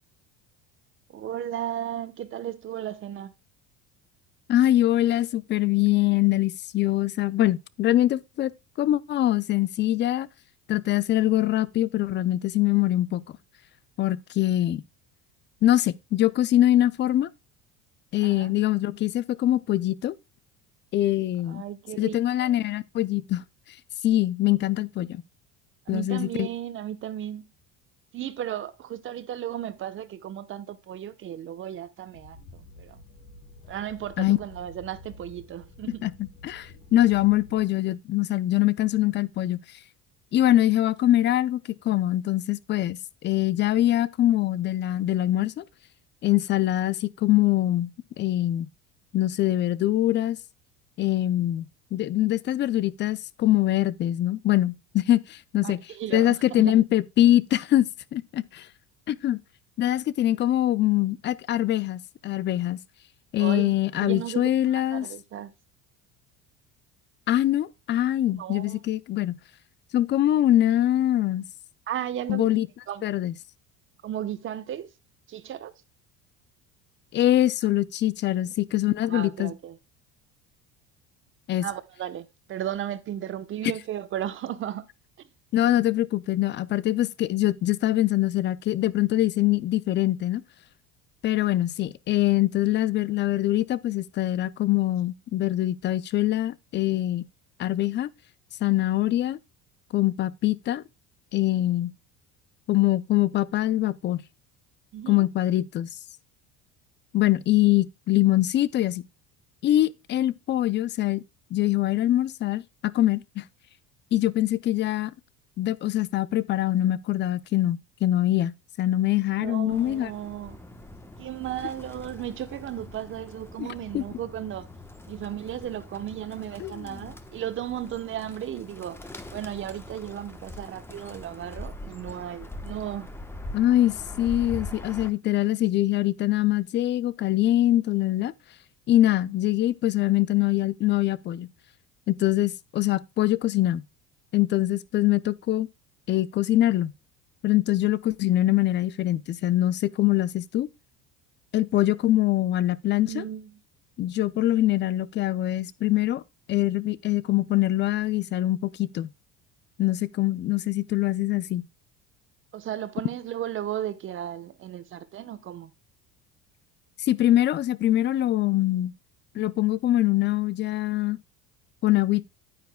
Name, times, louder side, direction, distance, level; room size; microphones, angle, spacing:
voice 1, 1.1-3.3 18.2-18.5 21.5-22.6 25.9-27.5 28.1-33.0 33.7-36.1 55.6-56.7 63.4-64.5 64.7-65.5 68.4-68.8 71.9-72.5 72.9-73.0 74.0-74.9 75.3-75.7 78.4-78.5 79.1-79.8 81.6-84.9 85.2-85.3 104.9-105.2 119.3-120.6 121.2-124.7 125.1-129.0 129.3-133.1 153.1-153.6 162.5-165.7, right 11 dB, 40° right, 0.9 m, -35 dB
voice 2, 4.5-8.5 8.8-10.3 10.7-13.2 14.0-14.8 15.6-17.3 18.1-20.2 20.9-21.6 22.0-23.4 24.0-25.2 25.9-26.5 34.2-34.4 36.0-39.6 40.3-45.6 46.2-48.7 49.1-50.4 51.0-51.6 51.9-55.8 56.1-57.9 58.1-58.7 59.1-59.4 59.8-62.8 63.3-65.1 67.3-69.4 69.9-71.4 72.3-72.7 73.0-73.3 77.1-79.5 81.5-81.7 85.5-90.4 91.2-97.3 97.6-98.1 98.6-99.4 99.9-100.8 101.3-101.9 102.7-104.2 105.1-105.9 107.1-109.0 109.6-111.2 111.5-113.5 114.1-115.1 115.6-120.1 123.6-123.7 123.9-124.0 126.6-127.0 133.5-138.3 138.9-141.5 142.1-143.8 144.3-145.7 146.1-146.9 147.4-150.7 151.5-153.2 154.0-156.2 156.5-159.1 159.8-161.7 167.0-168.9 169.3-171.2 171.8-172.3, left 14 dB, 35° left, 0.4 m, -23 dB
sound 1, 32.1-37.7, left 2 dB, 90° left, 4.9 m, -49 dB
Bird, 119.7-135.1, left 1 dB, 10° left, 0.9 m, -42 dB
9.4 x 9.4 x 2.2 m
cardioid pair, 120°, 30 cm